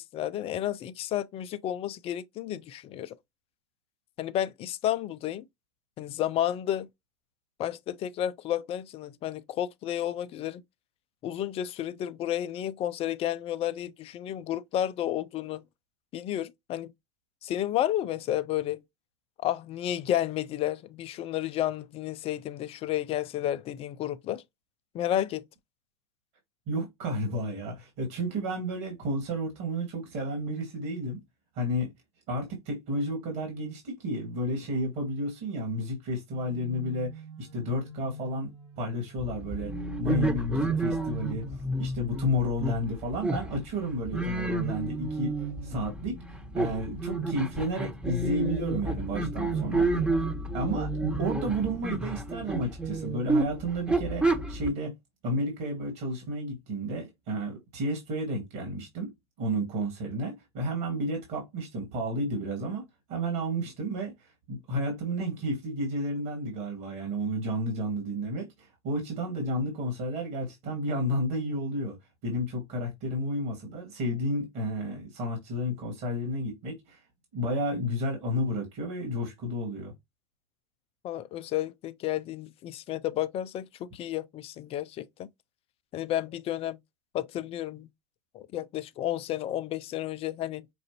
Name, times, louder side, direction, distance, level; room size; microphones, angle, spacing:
voice 1, 0.0-3.2 4.2-5.4 6.0-6.9 7.6-10.6 11.2-15.6 16.1-16.9 17.4-18.8 19.4-24.4 24.9-25.4 81.0-85.3 85.9-86.8 87.1-87.9 88.3-90.6, left 12 dB, 40° left, 0.5 m, -31 dB
voice 2, 26.7-31.2 31.6-31.9 32.3-38.5 38.8-39.7 40.0-45.3 45.6-46.2 46.5-49.9 50.5-54.9 55.2-59.1 59.4-62.8 63.1-72.0 72.2-77.0 77.3-79.9, equal, 60° right, 2.2 m, -31 dB
sound 1, 36.3-42.5, right 4 dB, 80° right, 1.3 m, -48 dB
sound 2, 39.2-54.7, right 2 dB, 5° right, 1.3 m, -30 dB
6.1 x 2.5 x 2.9 m
hypercardioid pair, 85°, 15 cm